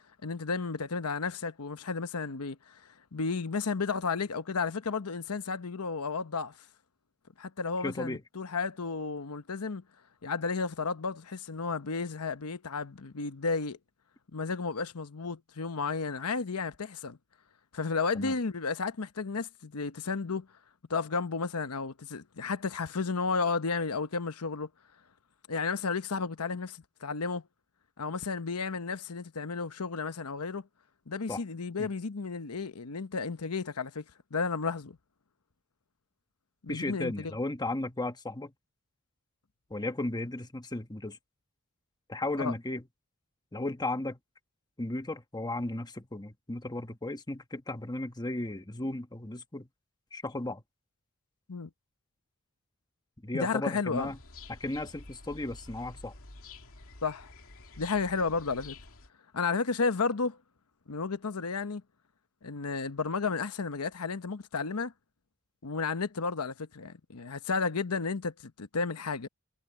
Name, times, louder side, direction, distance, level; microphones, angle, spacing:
voice 1, 0.2-2.7 3.1-6.5 7.4-9.8 10.2-13.8 14.3-17.2 17.7-20.5 20.9-24.7 25.5-27.4 28.0-30.6 31.1-34.0 34.3-35.0 36.6-37.3 42.4-42.5 51.5-51.7 53.3-54.1 57.0-57.3 57.8-58.8 59.3-60.4 60.9-61.8 62.4-64.9 65.6-69.3, left 4 dB, 85° left, 0.9 m, -32 dB
voice 2, 7.8-8.2 18.1-18.4 31.3-31.4 31.8-31.9 36.7-38.5 39.7-41.2 42.1-42.8 43.5-44.2 44.8-49.7 50.1-50.6 53.2-54.2 54.5-56.1, left 2 dB, 20° left, 1.3 m, -35 dB
sound 1, 53.9-59.1, left 3 dB, 65° left, 2.7 m, -49 dB
head